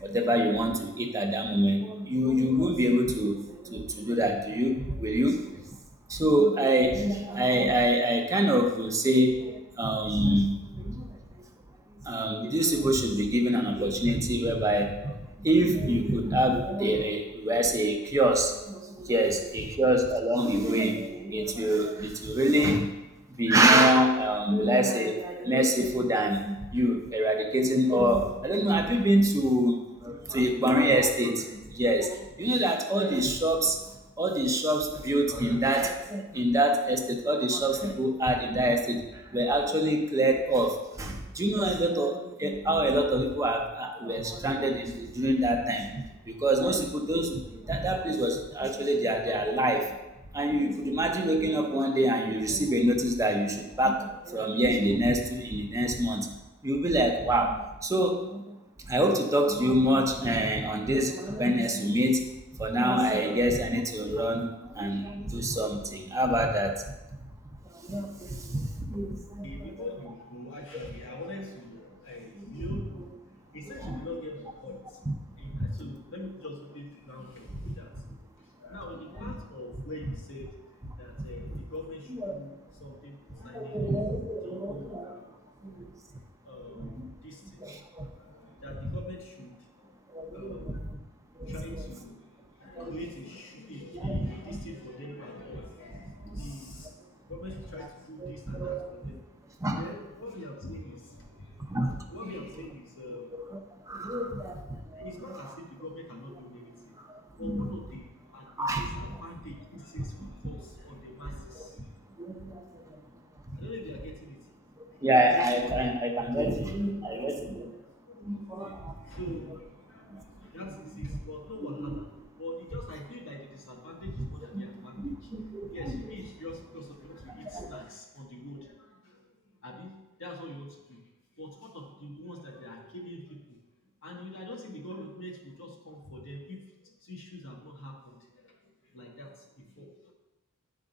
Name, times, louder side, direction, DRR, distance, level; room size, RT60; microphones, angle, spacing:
voice 1, 0.0-5.6 6.1-11.1 12.1-22.9 23.4-33.8 34.2-39.0 39.3-49.9 50.3-56.3 56.6-58.6 58.9-62.3 62.6-66.8 67.9-69.5 73.9-74.0 77.6-77.7 82.2-82.3 83.5-85.1 85.6-85.7 86.8-87.1 87.6-88.0 88.8-89.0 90.1-90.7 91.4-91.5 92.8-93.0 94.0-94.6 98.2-98.9 99.6-99.9 101.7-102.0 103.9-105.1 107.4-107.7 108.6-109.0 112.2-112.6 115.0-117.7 118.3-118.9 120.1-120.2 121.8-122.0 125.0-126.0 127.5-127.8, right 1 dB, 15° right, 3 dB, 0.7 m, -26 dB
voice 2, 69.4-73.1 73.4-75.0 75.3-78.1 78.4-84.1 84.4-87.7 88.1-90.0 90.3-90.9 91.4-99.2 99.8-103.3 104.2-104.5 104.9-112.6 113.5-114.6 114.9-115.1 116.3-116.4 116.9-122.1 122.4-125.3 125.7-131.0 131.3-133.6 134.0-140.1, left 1 dB, 60° left, -1 dB, 1.4 m, -44 dB
10.0 x 3.7 x 3.9 m, 1.0 s
head